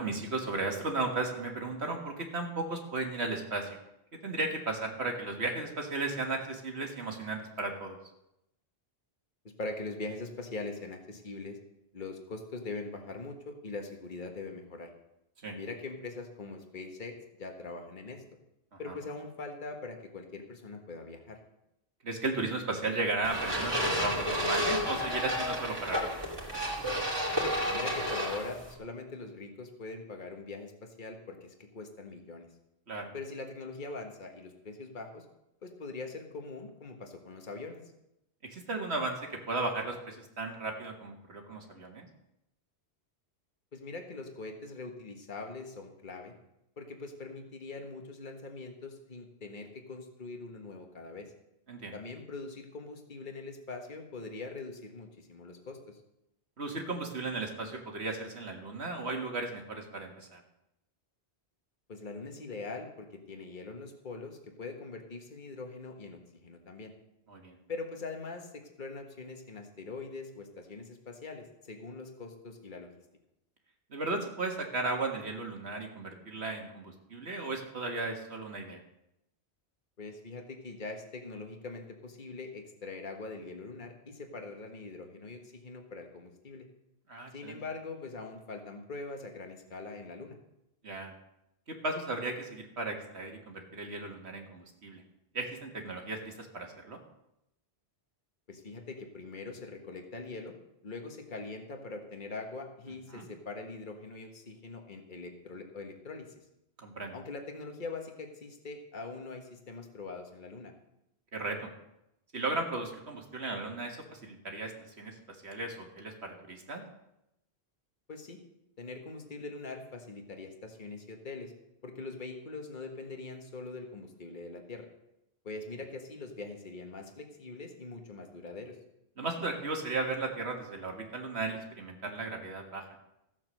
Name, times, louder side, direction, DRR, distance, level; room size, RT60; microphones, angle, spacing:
voice 1, 0.0-3.8 4.2-8.0 15.4-15.6 18.7-19.0 22.0-26.1 32.9-33.1 38.5-42.1 51.7-52.0 56.6-60.4 67.3-67.6 73.9-78.8 87.1-87.6 90.8-91.1 91.8-95.0 95.3-97.0 103.1-103.3 106.8-107.1 111.3-111.7 112.3-116.8 129.2-132.9, right 3 dB, 75° right, 2 dB, 2.1 m, -35 dB
voice 2, 9.6-11.6 11.9-14.9 15.5-18.2 18.8-21.4 27.6-32.5 33.1-35.2 35.6-37.8 43.7-46.3 46.8-51.3 51.9-56.0 61.9-66.9 67.7-72.9 80.0-86.7 87.3-90.4 98.5-100.5 100.8-106.3 107.1-110.7 118.1-118.4 118.8-121.5 121.8-124.9 125.4-128.8, left 3 dB, 45° left, 3 dB, 1.6 m, -42 dB
sound 1, 23.2-28.7, equal, 20° right, 2.6 m, -31 dB
14.5 x 7.8 x 6.5 m, 0.85 s
omnidirectional pair, 1.1 m